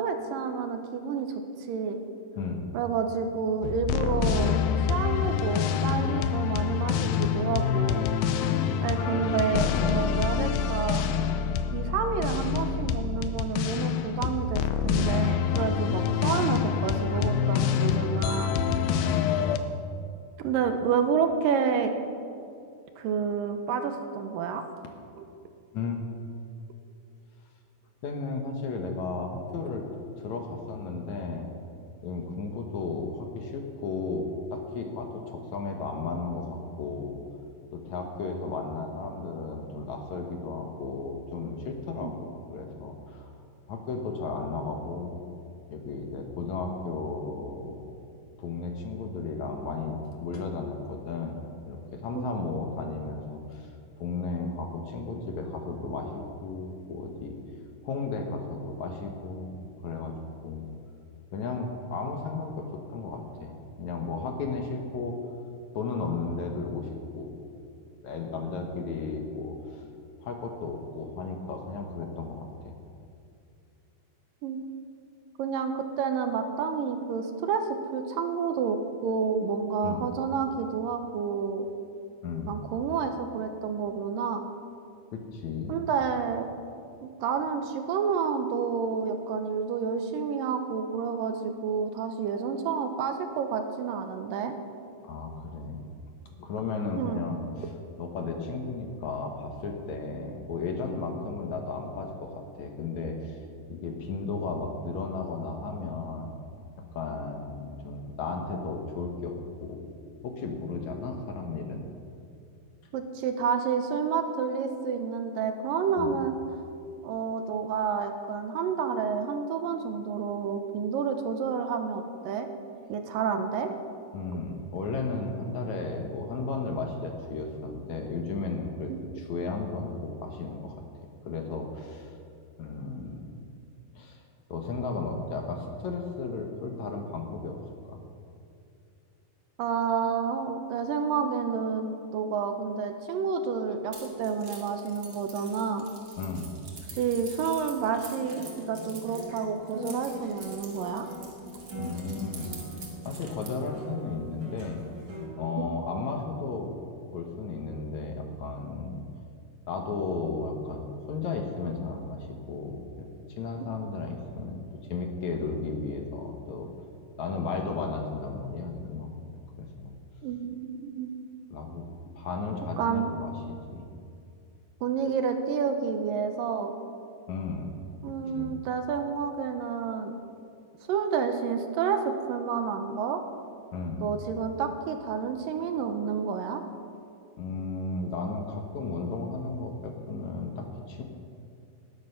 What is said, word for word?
처음에 취하면 기분이 좋지. 음. 그래가지고 일부러 취하려고 딸기 더 많이 마시기도 하고. 아니 근데 뭐랄까 이 삼 일에 한 번씩 먹는 거는 몸에 부담이 될 텐데 그래도 막 포함해서까지 먹었다는 거잖아. 근데 왜 그렇게 그 빠졌었던 거야? 음 그때는 사실 내가 학교를 들어갔었는데 지금 공부도 하기 싫고 딱히 과도 적성에도 안 맞는 것 같고 또 대학교에서 만난 사람들은 좀 낯설기도 하고 좀 싫더라고. 그래서 학교도 잘 안 나가고 여기 이제 고등학교 동네 친구들이랑 많이 몰려 다녔거든. 이렇게 삼삼오오 다니면서 동네 가고 친구 집에 가서도 마시고 뭐 어디 홍대 가서도 마시고 그래가지고 그냥 아무 생각이 없었던 것 같아. 그냥 뭐 하기는 싫고 돈은 없는데 놀고 싶고 남자끼리 뭐 할 것도 없고 하니까 그냥 그랬던 것 같아. 음, 그냥 그때는 마땅히 그 스트레스 풀 창구도 없고 뭔가 음. 허전하기도 하고 음. 막 공허해서 그랬던 거구나. 그치. 근데 나는 지금은 또 약간 일도 열심히 하고 그래가지고 다시 예전처럼 빠질 것 같지는 않은데. 아 그래. 그러면은 음. 그냥 너가 내 친구니까 봤을 때 뭐 예전만큼은 나도 안 빠질 것 같아. 근데 이게 빈도가 막 늘어나거나 하면 약간 좀 나한테도 좋을 게 없고 혹시 모르잖아 사람 일은. 그치 다시 술맛 들릴 수 있는데 그러면은 어 너가 약간 한 달에 한두 번 정도로 빈도를 조절하면 어때? 이게 잘 안 돼? 음 원래는 한 달에 뭐 한 번을 마시자 주였었는데 요즘에는 그래도 주에 한 번 마시는 것 같아. 그래서 음, 너 생각은 어때? 약간 스트레스를 풀 다른 방법이 없을까? 아, 내 생각에는 너가 근데 친구들 약속 때문에 마시는 거잖아. 응. 혹시 술을 마시기가 좀 그렇다고 거절할 수는 없는 거야? 음, 사실 거절할 수는 있는데 어, 안 마셔도 볼 수는 있는데 약간 나도 약간 혼자 있으면 잘 안 마시고 이렇게 친한 사람들이랑 있으면 또 재밌게 놀기 위해서 또 나는 말도 많아진단 말이야. 그래서 음. 나도 반은 자진해서 마시지. 분위기를 띄우기 위해서 음, 음, 내 생각에는 술 대신 스트레스 풀 만한 거? 음. 너 지금 딱히 다른 취미는 없는 거야? 음, 나는 가끔 운동하는 거 빼고는 딱히 취미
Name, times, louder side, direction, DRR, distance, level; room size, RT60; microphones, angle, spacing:
voice 1, 0.0-1.3 1.7-2.0 2.7-8.1 8.8-11.0 11.7-18.6 20.4-21.9 23.0-24.6 25.2-25.3 42.0-42.1 52.2-52.3 74.4-74.6 75.4-81.7 82.5-84.4 85.7-86.5 87.0-94.5 96.9-97.2 112.9-116.4 117.0-122.5 122.9-123.7 128.9-129.0 139.6-145.8 146.9-151.1 155.6-155.7 170.2-171.1 172.8-173.1 174.8-176.7 178.0-180.1 180.9-183.2 184.0-186.6, right 6 dB, 75° right, 7 dB, 2.4 m, -29 dB
voice 2, 2.4-2.7 8.7-9.4 15.8-16.0 19.0-19.7 25.7-26.0 28.0-29.9 30.2-31.5 32.0-37.2 37.7-43.3 43.7-45.2 45.7-47.9 48.4-51.4 51.6-53.7 54.0-57.3 57.8-60.2 60.4-60.7 61.3-63.5 63.8-65.2 65.7-66.9 67.1-67.3 68.0-69.8 70.2-72.8 79.8-80.0 82.2-82.7 85.1-85.8 95.0-95.9 96.4-97.5 98.0-102.3 102.6-103.4 103.7-106.3 106.9-109.8 110.2-111.9 116.0-116.1 124.1-130.8 131.2-132.1 132.6-133.3 133.9-134.2 134.5-137.6 137.9-138.0 146.2-146.7 151.8-152.6 153.0-154.8 155.4-156.7 157.1-159.0 159.7-163.1 163.4-166.7 167.2-169.9 171.5-171.9 172.2-173.9 177.3-177.7 178.3-178.6 183.7-184.1 187.4-191.0, left 4 dB, 60° left, 3 dB, 2.2 m, -34 dB
sound 1, 3.6-19.6, left 7 dB, 85° left, 2.5 m, -26 dB
Keys jangling, 143.9-153.7, right 4 dB, 40° right, 2.5 m, -46 dB
sound 2, 148.1-155.3, left 1 dB, 55° right, 5.2 m, -41 dB
19.5 x 10.0 x 5.7 m, 2.5 s
omnidirectional pair, 4.1 m